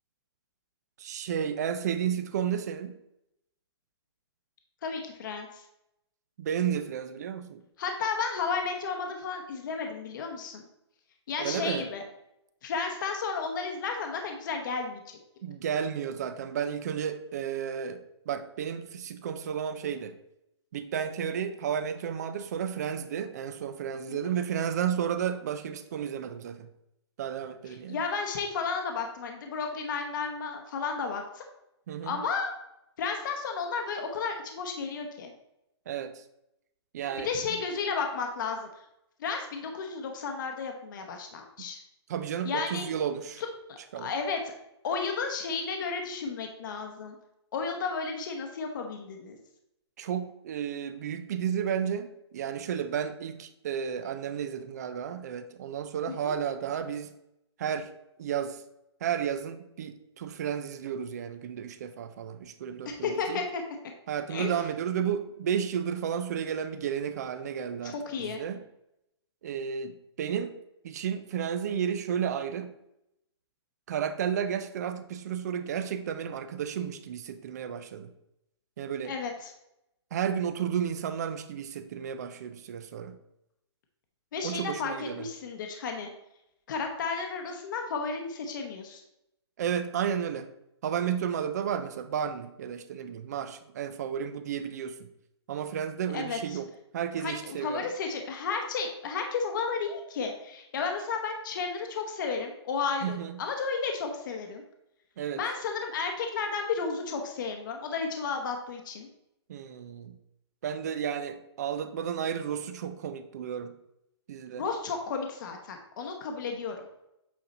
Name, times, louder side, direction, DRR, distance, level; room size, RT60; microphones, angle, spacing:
voice 1, 1.0-3.0 6.4-7.6 11.4-11.9 15.4-20.2 20.7-26.7 27.2-28.0 31.9-32.2 35.9-36.2 36.9-37.6 41.6-41.7 42.1-43.4 43.9-44.1 50.0-57.1 57.6-57.9 58.2-58.6 59.0-63.4 64.1-68.6 69.4-70.5 70.8-72.7 73.9-78.1 78.8-79.1 80.1-83.2 84.4-85.3 89.6-90.5 90.8-95.1 95.5-97.9 103.0-103.4 105.2-105.4 109.5-110.2 110.6-113.7 114.3-114.7, right 8 dB, 35° right, 10 dB, 0.5 m, -32 dB
voice 2, 4.8-5.6 7.8-10.6 11.3-12.0 12.6-15.0 24.1-24.3 27.9-31.4 32.0-32.5 33.0-35.3 37.2-38.7 39.2-41.8 42.4-42.8 43.7-44.4 44.8-47.2 47.5-49.4 56.2-56.3 62.9-63.6 64.3-64.5 67.8-68.4 79.0-79.5 84.3-86.1 86.7-89.0 96.1-96.6 97.2-104.6 105.3-109.1 114.6-116.9, left 5 dB, 45° left, 3 dB, 1.0 m, -33 dB
8.5 x 3.8 x 4.0 m, 0.84 s
hypercardioid pair, 165°, 15 cm